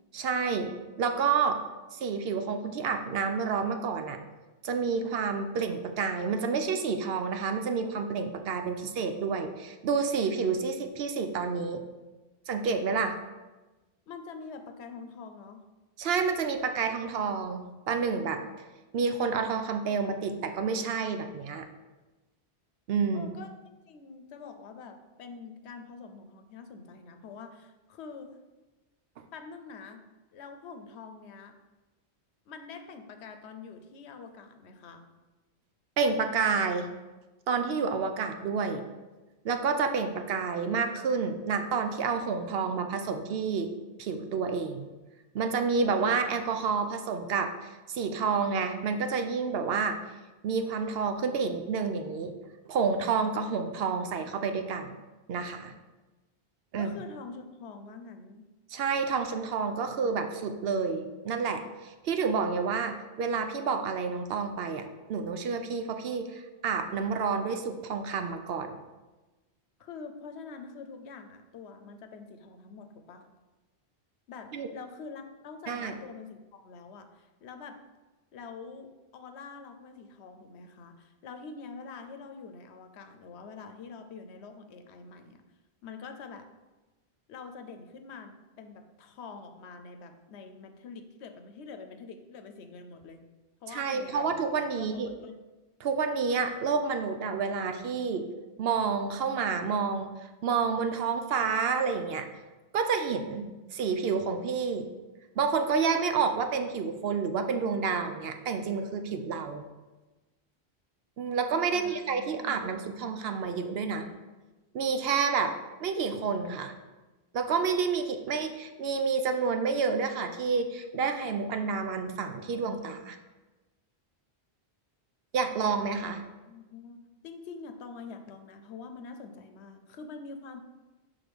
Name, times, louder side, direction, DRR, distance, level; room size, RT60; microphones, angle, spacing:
voice 1, 0.1-1.6 1.9-4.2 4.6-11.8 12.5-13.2 16.0-18.4 18.9-21.7 22.9-23.3 36.0-36.9 37.5-38.8 39.4-43.7 44.0-44.9 45.3-50.0 50.4-52.3 52.7-54.9 55.3-55.7 56.7-56.9 58.7-68.8 74.5-74.7 75.7-75.9 93.7-95.1 95.8-98.3 98.6-100.1 100.4-102.3 102.7-103.5 103.7-104.9 105.4-109.6 111.2-114.1 114.7-115.5 115.8-116.7 117.3-123.2 125.3-126.2, right 5 dB, 70° right, 7 dB, 0.8 m, -29 dB
voice 2, 14.1-15.6 23.1-23.5 23.9-28.3 29.3-30.0 30.3-31.5 32.5-35.0 53.6-53.7 56.7-58.4 69.8-73.3 74.3-77.8 78.3-85.4 85.8-86.5 87.3-93.2 93.6-95.3 111.7-112.7 126.4-130.6, left 5 dB, 80° left, 7 dB, 0.9 m, -45 dB
6.2 x 3.7 x 5.1 m, 1.2 s
omnidirectional pair, 1.1 m